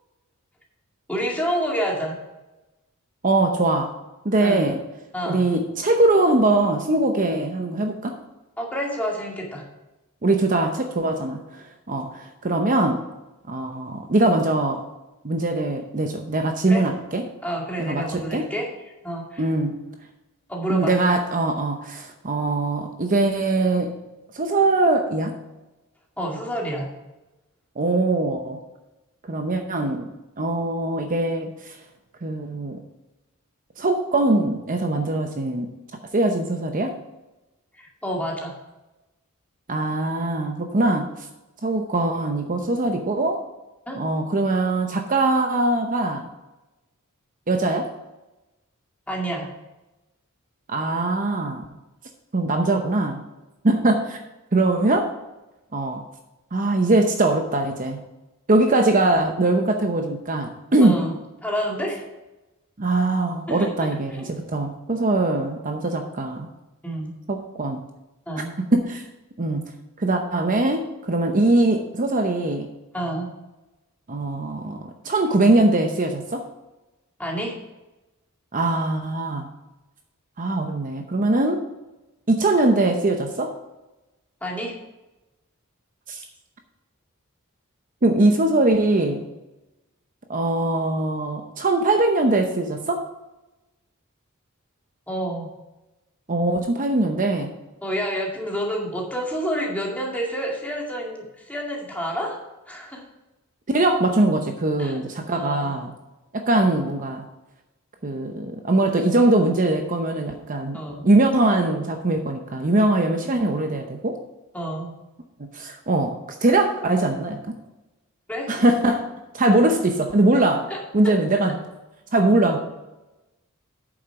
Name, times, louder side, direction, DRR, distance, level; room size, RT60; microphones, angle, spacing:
voice 1, 1.1-2.2 4.4-4.6 5.1-5.4 8.6-9.6 16.7-16.9 17.4-18.7 19.0-19.5 20.5-21.0 26.2-26.9 37.7-38.6 43.9-44.0 49.1-49.5 60.8-61.1 61.4-62.0 63.5-64.3 66.8-67.1 68.3-68.5 72.9-73.3 77.2-77.6 84.4-84.8 95.1-95.5 97.8-102.4 102.7-103.1 104.8-105.0 105.3-105.7 110.7-111.1 114.5-114.9 118.3-118.5 120.7-120.8 121.0-121.1, equal, 5° left, -2 dB, 2.1 m, -29 dB
voice 2, 3.2-3.9 4.2-4.8 5.3-8.2 10.2-13.0 13.5-14.8 15.2-17.3 17.8-18.5 19.4-19.7 20.7-23.9 24.3-25.3 27.8-28.6 29.2-30.1 30.4-31.8 32.2-32.8 33.8-35.7 36.1-37.0 39.7-41.1 41.6-43.4 43.9-46.3 47.5-47.9 50.7-51.7 52.3-53.2 53.6-54.2 54.5-55.1 55.7-56.0 56.5-58.0 58.5-61.0 62.8-66.5 67.3-67.8 68.6-69.0 69.4-69.7 70.0-72.7 74.1-76.5 78.5-79.5 80.4-81.7 82.3-83.5 86.1-86.2 88.0-89.3 90.3-93.0 96.3-97.5 103.7-105.9 106.3-107.2 108.0-114.2 115.4-117.4 118.5-119.1 119.3-120.7 120.9-121.6 122.1-122.6, right 2 dB, 40° right, 5 dB, 0.8 m, -22 dB
8.8 x 7.2 x 4.7 m, 1.0 s
head